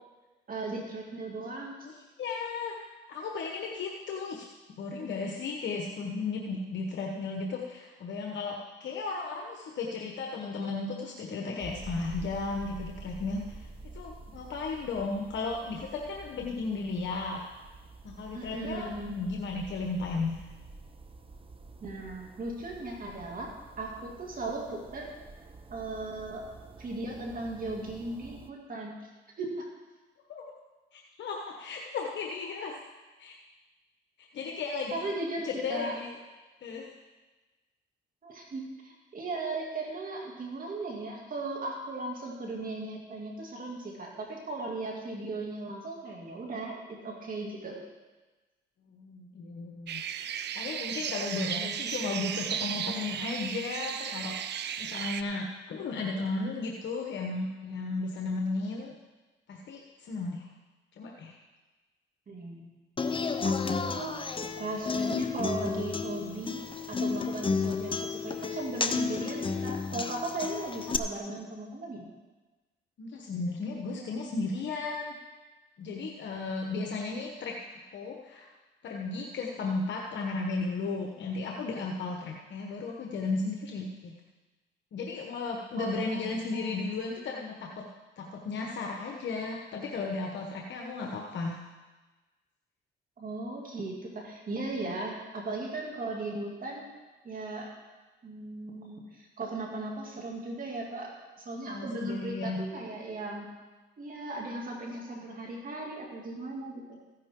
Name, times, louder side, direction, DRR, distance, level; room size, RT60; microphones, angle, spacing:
voice 1, 0.5-1.8 18.3-19.2 21.8-25.1 25.7-26.4 26.8-29.0 29.4-29.7 34.9-35.9 38.2-47.8 51.8-52.3 62.3-62.7 63.4-64.2 64.6-72.1 73.9-74.1 85.8-86.8 93.2-96.9 97.2-97.7 98.2-101.1 101.4-103.5 104.0-106.8, right 2 dB, 45° right, -1 dB, 2.6 m, -37 dB
voice 2, 1.8-2.8 3.1-4.4 4.8-13.7 13.9-17.4 18.0-20.5 30.3-30.4 30.9-32.8 33.2-33.3 34.3-35.1 35.4-36.1 36.6-36.9 48.9-50.0 50.5-54.4 54.8-58.9 59.5-60.5 61.0-61.3 70.9-71.0 73.0-75.1 75.8-78.5 78.8-84.1 84.9-87.8 88.2-91.6 101.7-102.7, left 3 dB, 65° left, 0 dB, 1.3 m, -35 dB
sound 1, 11.6-28.5, right 3 dB, 25° right, 0.9 m, -48 dB
sound 2, 49.9-55.2, right 9 dB, 60° right, 0.6 m, -35 dB
Human voice / Acoustic guitar, 63.0-71.0, left 5 dB, 25° left, 0.8 m, -31 dB
15.0 x 10.5 x 3.8 m, 1.2 s
cardioid pair, 90°, 20 cm